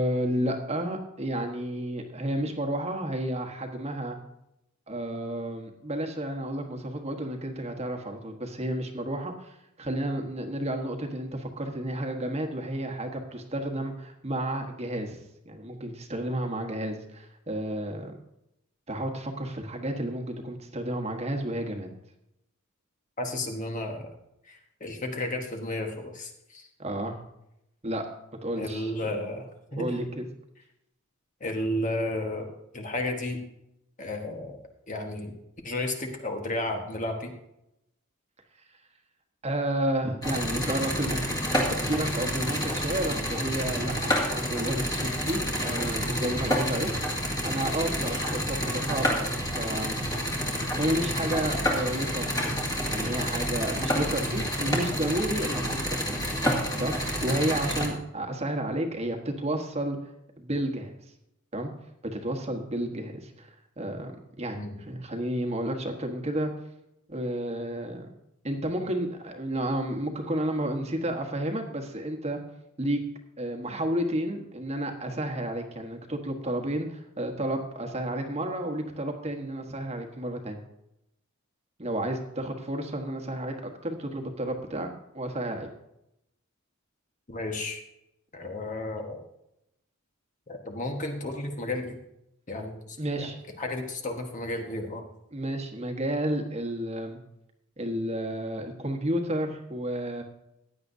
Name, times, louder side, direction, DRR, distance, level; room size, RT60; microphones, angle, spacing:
voice 1, 0.0-4.2 4.9-15.2 15.4-18.2 18.9-21.9 26.8-27.2 27.8-28.1 28.4-29.2 29.8-30.2 39.4-47.1 47.4-50.0 50.8-52.5 52.9-56.2 56.8-60.0 60.4-60.9 61.5-61.7 62.0-63.5 63.8-64.1 64.4-66.5 67.1-68.1 68.4-72.4 72.8-73.0 73.4-80.6 81.8-84.9 85.1-85.7 93.0-93.4 95.3-97.2 97.8-100.2, right 1 dB, 30° right, 3 dB, 1.3 m, -31 dB
voice 2, 23.2-24.1 24.5-26.7 28.5-29.9 31.4-32.5 32.7-33.4 34.0-34.6 34.9-35.3 35.6-37.3 64.5-64.8 87.3-87.8 88.3-89.2 90.5-92.0 92.5-93.3 93.6-95.0, left 1 dB, 35° left, 3 dB, 1.4 m, -33 dB
spinning wheel (kolovrat), 40.2-57.9, equal, 20° left, 2.1 m, -29 dB
15.5 x 10.0 x 2.7 m, 0.83 s
head